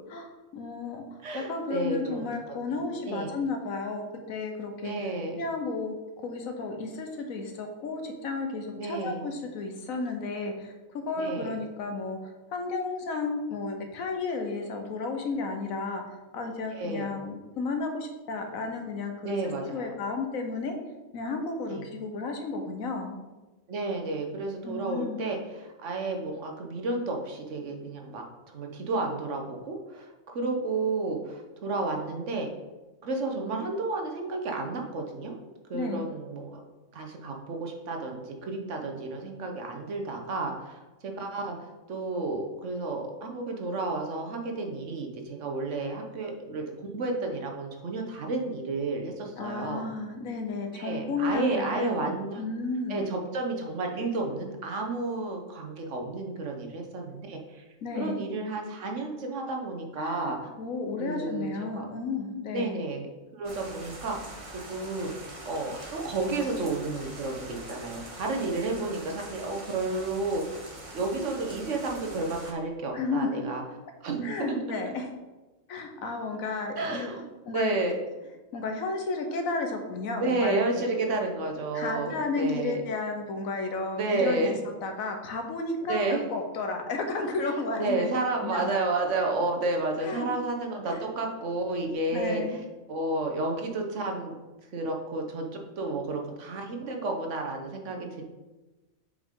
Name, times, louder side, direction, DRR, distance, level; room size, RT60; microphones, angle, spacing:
voice 1, 0.5-1.0 1.3-4.9 5.3-5.9 6.2-19.4 19.7-20.8 21.1-23.2 24.6-25.3 35.7-36.1 49.4-52.1 52.4-53.2 57.8-58.2 60.0-62.8 72.9-73.4 74.2-75.1 75.7-77.1 77.5-77.7 78.5-80.8 81.7-84.5 84.8-88.1 88.4-88.8 90.0-90.3 90.8-91.0 92.1-92.6, left 3 dB, 85° left, 4 dB, 1.3 m, -33 dB
voice 2, 1.2-2.3 3.0-3.3 4.8-5.4 8.8-9.2 11.2-11.5 16.7-17.1 19.2-19.9 21.7-21.8 23.7-28.2 28.5-32.5 33.0-35.4 35.7-36.6 36.9-41.5 41.9-49.8 50.7-52.4 52.9-57.6 57.9-60.5 61.0-61.8 62.5-65.1 65.4-70.6 70.9-73.6 74.0-74.7 76.8-77.2 77.5-78.0 80.2-82.8 84.0-84.6 85.8-86.2 87.8-92.6 92.9-94.3 94.7-95.5 95.8-98.2, right 2 dB, 65° right, 2 dB, 1.2 m, -31 dB
sound 1, 63.4-72.5, right 2 dB, 25° right, 1.0 m, -43 dB
7.3 x 4.9 x 3.7 m, 1.1 s
omnidirectional pair, 1.4 m